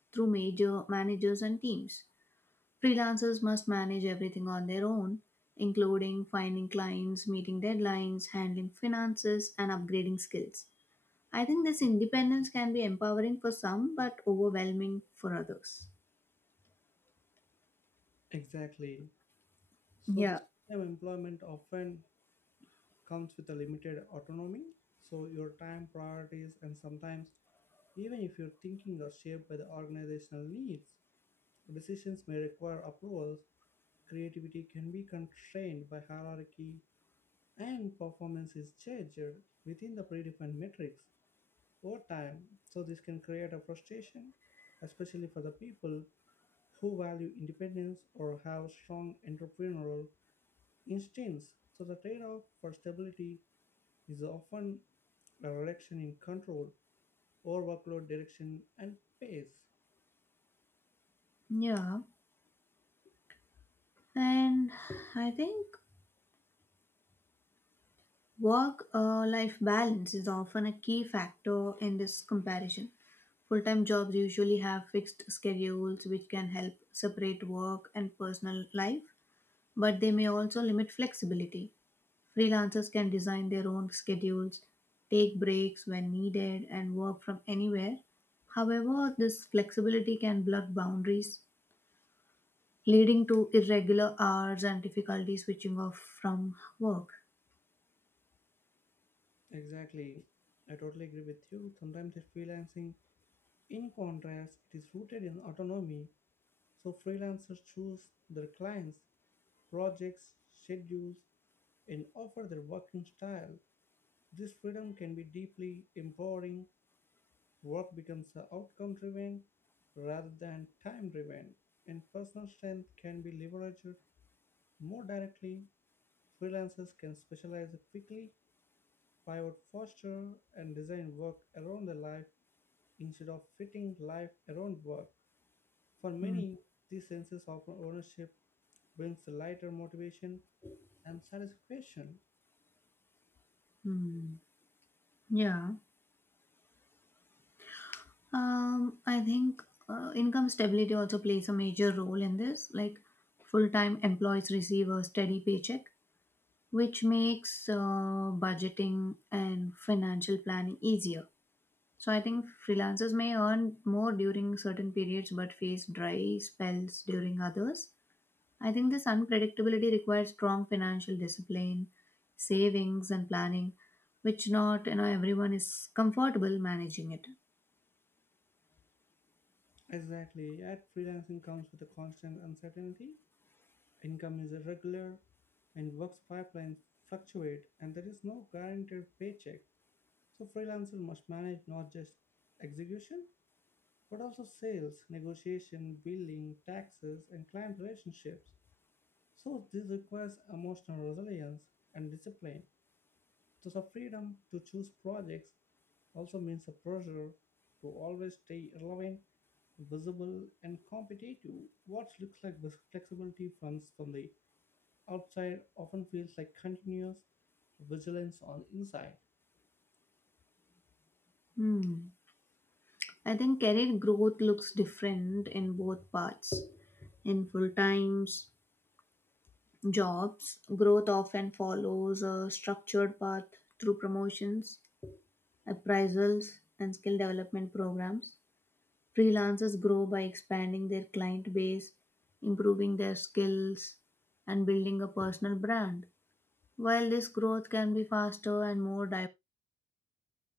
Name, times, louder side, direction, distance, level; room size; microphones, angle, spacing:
voice 1, 0.1-2.0 2.8-5.2 5.6-10.6 11.3-15.9 20.1-20.4 61.5-62.1 64.1-65.7 68.4-72.9 73.5-79.0 79.8-81.7 82.4-84.6 85.1-88.0 88.5-91.4 92.8-97.2 136.2-136.4 140.6-140.8 143.8-144.4 145.3-145.8 147.6-148.0 148.3-153.0 153.5-155.8 156.7-161.2 162.0-167.9 168.6-171.9 172.4-173.7 174.2-177.3 221.6-222.1 223.0-226.8 227.2-228.5 229.8-233.5 233.8-234.8 235.0-235.2 235.7-238.3 239.2-241.9 242.4-243.9 244.5-246.1 246.8-249.3, left 2 dB, 10° left, 0.8 m, -32 dB
voice 2, 18.3-19.1 20.0-20.4 20.7-22.0 23.1-24.7 25.0-27.3 28.0-30.8 31.7-33.4 34.1-36.8 37.6-41.0 41.8-44.3 44.8-46.1 46.7-50.1 50.9-51.5 51.8-53.4 54.1-54.8 55.4-56.7 57.4-59.6 99.5-100.2 100.7-103.0 103.7-106.1 106.8-109.0 109.7-111.2 111.9-113.6 114.3-116.7 117.6-119.5 120.0-121.5 121.9-124.0 124.8-125.7 126.4-128.3 129.3-132.3 133.0-135.1 136.0-136.6 136.9-138.3 139.0-140.4 141.0-142.2 179.9-183.2 184.0-185.2 185.7-186.8 187.1-189.6 190.4-192.1 192.6-193.3 194.1-198.4 199.4-201.6 201.9-202.7 203.6-205.5 206.1-207.4 207.8-209.2 209.8-214.3 215.1-217.2 217.8-219.2, left 6 dB, 40° left, 0.7 m, -43 dB
11.5 x 7.5 x 2.3 m
cardioid pair, 90°, 20 cm